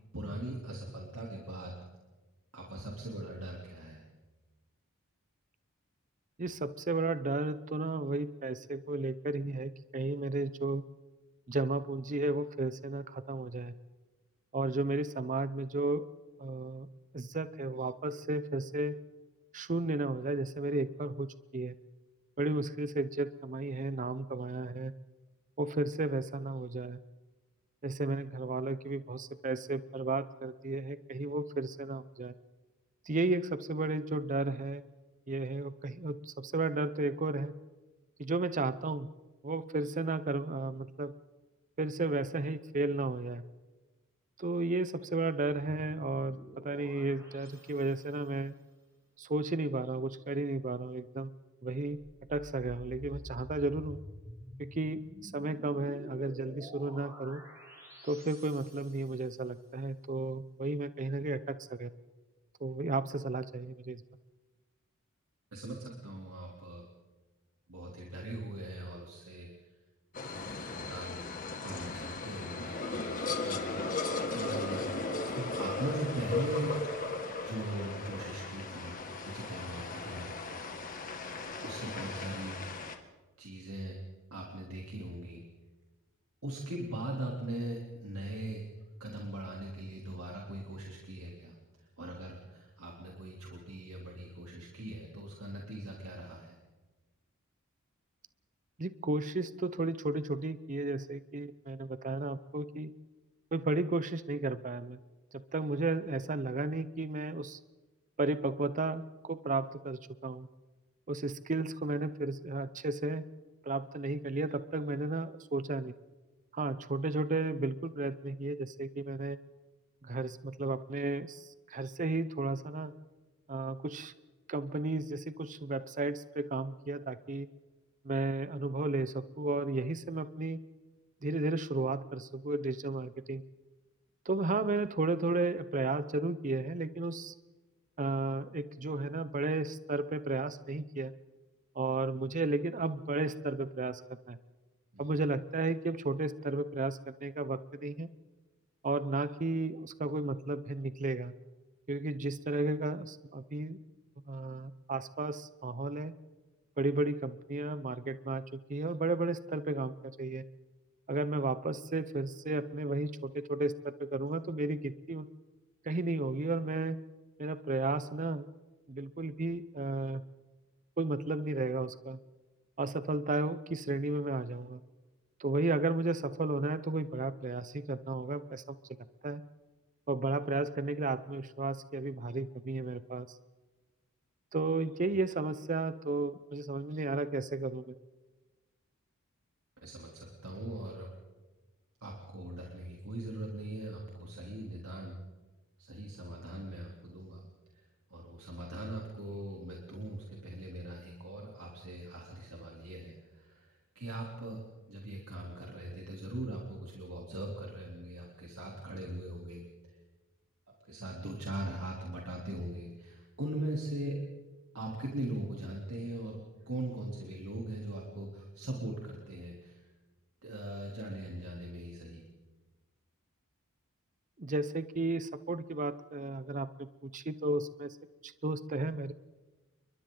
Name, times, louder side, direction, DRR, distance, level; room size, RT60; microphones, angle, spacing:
voice 1, 0.1-1.7 2.5-4.0 65.5-66.8 67.7-69.7 70.7-71.2 71.6-74.9 75.6-76.8 77.4-78.9 79.2-80.4 81.6-82.6 83.4-84.0 84.3-85.4 86.4-88.7 89.0-91.5 92.0-96.6 144.9-145.0 189.8-191.1 192.0-195.1 195.8-197.4 197.7-197.8 198.1-204.6 204.9-209.6 210.8-214.2 214.7-216.4 216.7-219.9 220.4-222.2, right 1 dB, 90° right, -1 dB, 3.2 m, -40 dB
voice 2, 6.4-10.8 11.5-13.7 14.5-16.1 16.4-16.9 17.1-19.0 19.5-21.3 21.5-21.8 22.4-24.9 25.6-27.0 27.8-32.3 33.1-34.8 35.3-37.5 38.2-39.1 39.4-41.1 41.8-43.4 44.4-48.5 49.2-51.3 51.6-52.0 52.3-54.0 54.6-57.4 58.0-61.9 62.6-64.0 75.4-75.5 98.8-102.9 103.5-105.0 105.3-107.6 108.2-110.5 111.1-113.2 113.6-115.9 116.5-119.4 120.0-122.9 123.5-124.1 124.5-127.5 128.0-130.6 131.2-133.4 134.3-137.3 138.0-141.1 141.7-144.0 144.3-144.4 145.0-148.1 148.8-151.3 151.9-153.8 154.3-156.1 156.8-160.4 161.1-165.3 165.8-167.0 167.4-168.5 168.9-170.2 171.0-172.2 172.8-174.8 175.4-178.8 179.2-179.4 180.1-183.4 184.5-187.9 224.4-228.0 228.2-229.1, right 2 dB, 35° right, 14 dB, 0.7 m, -33 dB
sound 1, 45.4-48.5 51.8-59.5, equal, 15° right, 7.8 m, -50 dB
sound 2, 70.1-83.0, left 3 dB, 40° left, 2.0 m, -37 dB
29.5 x 23.5 x 3.9 m, 1.2 s
head